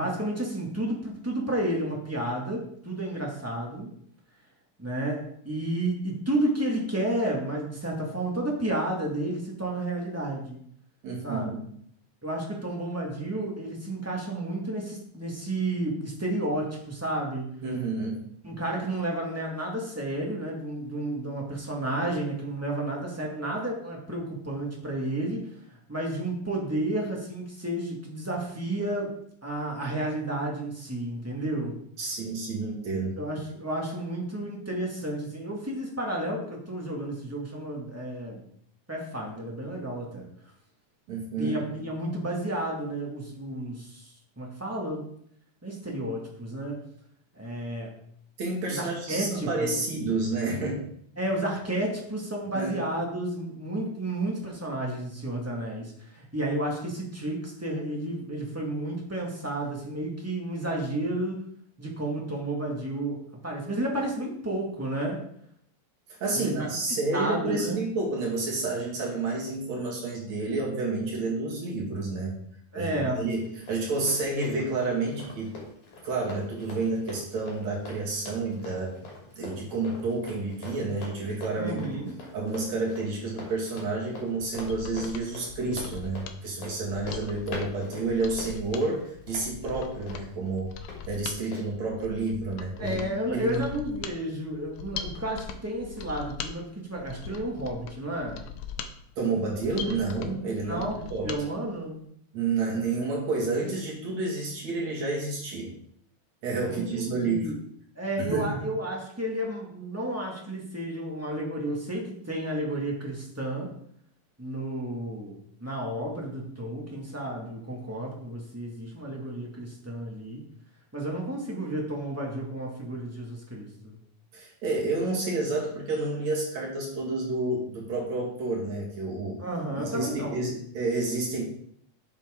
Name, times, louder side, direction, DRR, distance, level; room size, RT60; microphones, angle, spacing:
voice 1, 0.0-3.9 4.8-10.6 11.2-11.5 12.2-17.5 18.4-29.1 29.4-31.8 33.2-38.4 38.9-40.3 41.4-45.1 45.6-46.8 47.3-48.0 48.7-49.7 51.2-61.4 61.8-65.2 66.3-66.6 67.1-67.8 72.7-73.2 81.5-82.2 92.8-98.5 100.6-102.0 106.7-107.6 107.9-113.7 114.4-120.4 120.9-124.0 129.4-130.5, right 1 dB, 10° right, -2 dB, 0.9 m, -32 dB
voice 2, 11.0-11.6 17.6-18.2 32.0-33.2 41.1-41.5 48.4-50.9 52.5-52.7 66.2-72.4 72.7-75.6 76.0-79.0 79.4-82.0 82.3-90.7 91.1-93.6 99.2-101.4 102.3-105.7 106.4-107.5 108.2-108.6 124.3-129.4 129.8-131.4, right 3 dB, 55° right, -3 dB, 3.3 m, -30 dB
Run, 73.2-91.0 91.5-91.7, left 2 dB, 60° left, 4.1 m, -43 dB
Mechanisms, 84.4-101.4 101.8-101.9, left 7 dB, 85° left, 1.4 m, -41 dB
11.0 x 7.5 x 3.8 m, 0.66 s
omnidirectional pair, 4.0 m